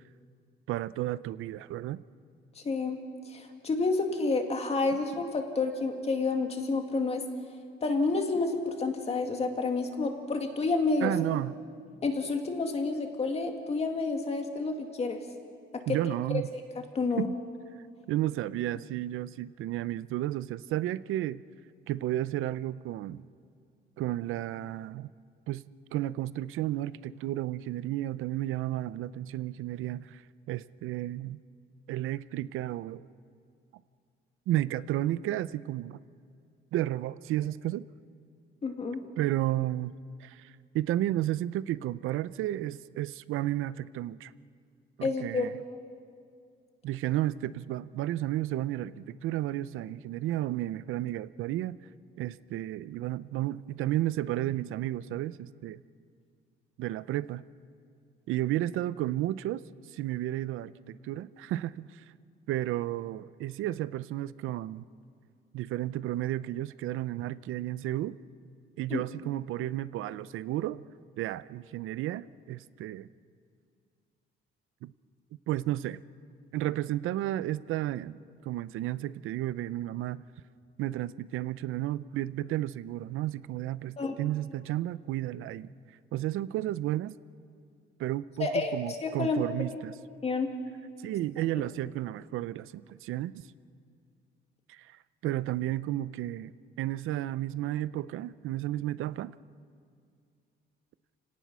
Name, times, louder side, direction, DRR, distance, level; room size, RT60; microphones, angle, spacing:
voice 1, 0.7-2.0 11.0-11.5 15.9-16.5 17.2-17.3 18.1-21.4 21.9-23.3 24.0-25.1 25.5-25.6 25.9-30.2 30.5-31.4 31.9-33.1 34.5-36.0 36.7-37.8 39.2-44.3 45.0-45.5 46.8-51.8 52.2-55.8 56.8-57.4 58.3-59.6 59.9-62.0 62.5-64.8 65.5-68.2 68.8-70.8 71.2-73.1 74.8-74.9 75.5-76.0 76.5-80.2 80.8-85.7 86.1-87.2 88.0-89.9 91.0-93.4 94.7-99.3, right 14 dB, 85° right, 17 dB, 0.6 m, -32 dB
voice 2, 2.6-3.0 3.3-7.2 7.8-11.1 12.0-15.2 15.7-15.8 16.9-17.3 38.6-39.0 45.0-45.5 68.9-69.0 84.0-84.2 88.4-88.7 89.0-89.4 90.2-90.5, left 3 dB, 30° left, 4 dB, 2.2 m, -29 dB
30.0 x 17.5 x 6.2 m, 2.3 s
cardioid pair, 150°, 21 cm